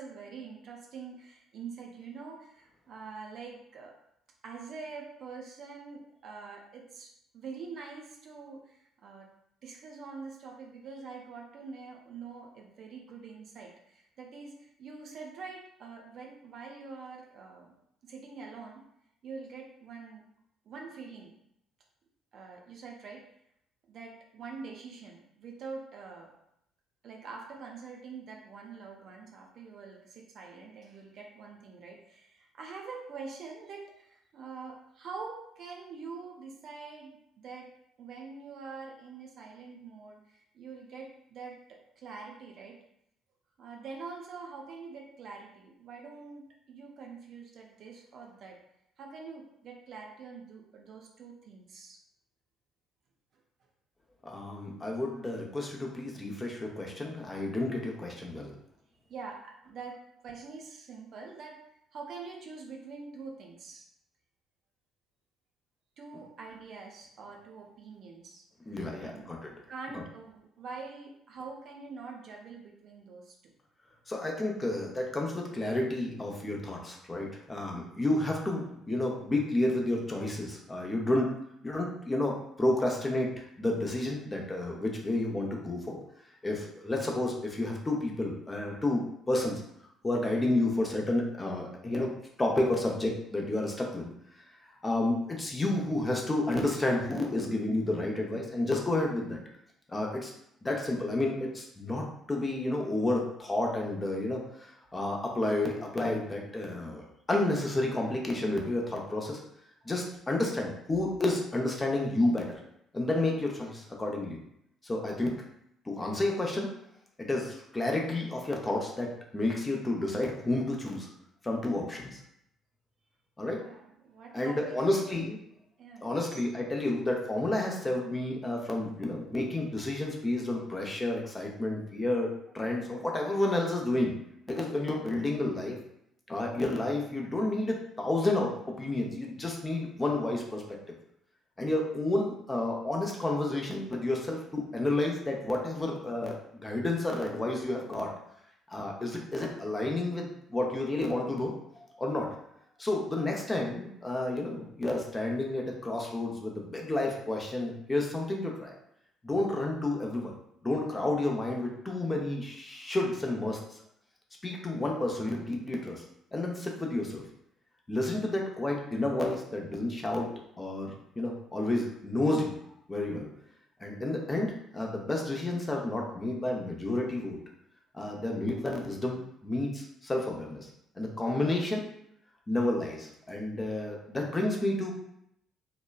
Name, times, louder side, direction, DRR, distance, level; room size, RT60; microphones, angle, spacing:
voice 1, 0.0-3.9 4.4-7.1 7.3-9.3 9.6-17.7 18.0-18.8 19.2-20.2 20.7-21.3 22.3-23.2 23.9-26.3 27.0-37.7 38.0-42.8 43.6-48.6 49.0-52.0 59.1-60.0 60.2-61.6 61.9-63.9 66.0-68.4 69.0-69.3 69.7-73.5 95.7-95.8 110.9-111.0 123.4-125.3 125.8-126.4, right 4 dB, 50° right, 0 dB, 0.5 m, -45 dB
voice 2, 54.2-58.5 68.7-69.5 74.1-81.4 81.6-86.0 86.4-89.6 90.0-92.1 92.4-94.1 94.6-99.4 99.9-100.3 100.6-107.0 107.3-109.4 109.8-112.6 112.9-114.4 114.8-115.3 115.9-116.7 117.2-121.1 121.4-122.2 123.4-123.6 124.3-125.4 126.0-134.1 134.5-135.8 136.3-138.5 138.8-140.6 141.6-146.4 146.6-148.1 148.7-151.5 152.0-152.3 152.8-158.7 159.2-160.3 160.6-163.8 164.4-166.0 166.3-167.2 167.9-170.3 170.6-172.5 172.9-173.3 173.8-177.4 177.9-180.7 181.0-181.8 182.5-184.9, left 2 dB, 20° left, -1 dB, 0.6 m, -31 dB
2.9 x 2.3 x 2.2 m, 0.76 s
figure-of-eight pair, 50°, 0 cm